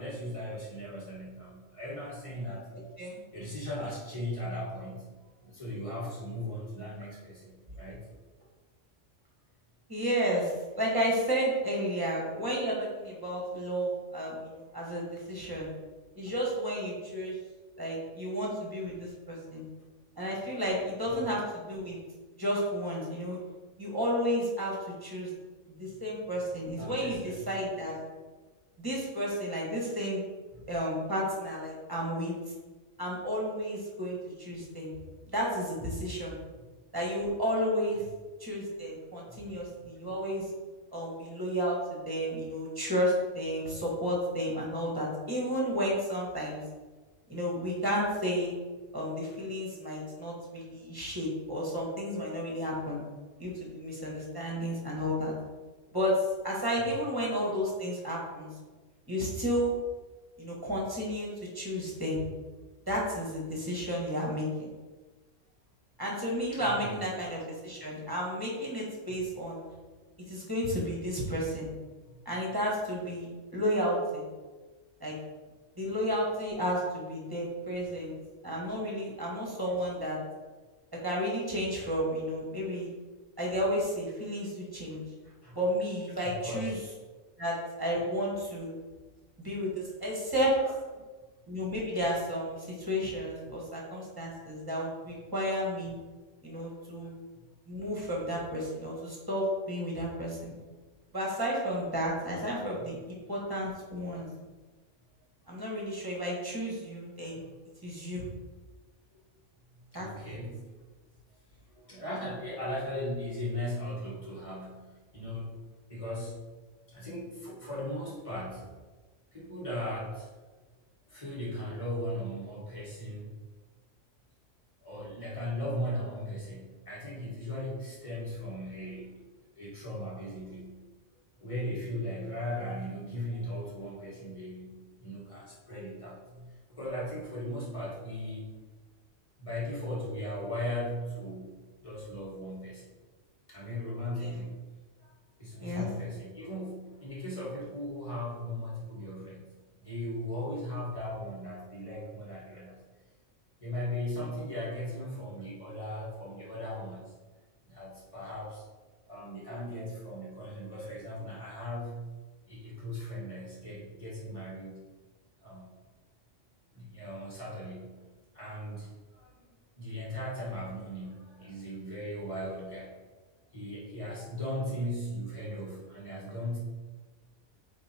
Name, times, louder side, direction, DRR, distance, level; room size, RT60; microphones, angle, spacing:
voice 1, 0.0-2.7 3.3-5.1 5.4-8.1 21.0-21.2 25.9-26.0 26.8-27.4 30.5-30.6 36.5-36.6 38.0-38.1 39.3-39.4 39.8-39.9 56.8-56.9 66.5-66.9 72.0-72.2 79.5-79.8 84.9-85.0 85.2-85.6 86.2-86.7 90.6-90.7 96.5-97.5 109.1-109.2 109.7-110.6 111.7-115.6 115.9-116.3 116.9-118.7 119.3-120.3 121.1-123.3 124.8-129.2 129.6-130.8 131.4-138.5 139.4-142.9 143.5-144.6 145.0-145.1 145.4-149.5 149.8-152.8 153.6-157.1 157.7-158.6 159.1-162.1 162.5-164.9 165.4-165.7 166.7-168.0 168.3-169.5 169.8-172.9 173.5-176.6, left 1 dB, 25° left, -7 dB, 2.1 m, -38 dB
voice 2, 2.7-3.2 9.9-15.7 16.1-17.4 17.8-19.6 20.2-22.0 22.4-23.4 23.8-24.7 25.0-25.3 25.7-28.0 28.8-30.2 30.7-32.3 33.0-34.9 35.3-36.4 36.9-38.0 38.4-40.5 40.9-46.6 47.3-48.5 48.9-53.0 53.4-55.3 55.9-56.2 56.4-58.5 59.1-59.7 60.4-62.2 62.9-64.7 66.0-69.6 70.3-71.7 72.2-74.2 75.0-75.1 75.8-78.1 78.4-80.2 81.0-82.9 83.4-85.0 85.5-86.8 87.4-88.7 89.4-90.5 91.5-95.9 96.4-97.1 97.7-100.5 101.1-104.3 105.5-107.4 107.8-108.2 109.9-110.1 144.2-144.4 145.6-145.9, equal, 15° right, -3 dB, 1.7 m, -32 dB
7.8 x 3.0 x 4.5 m, 1.3 s
omnidirectional pair, 1.3 m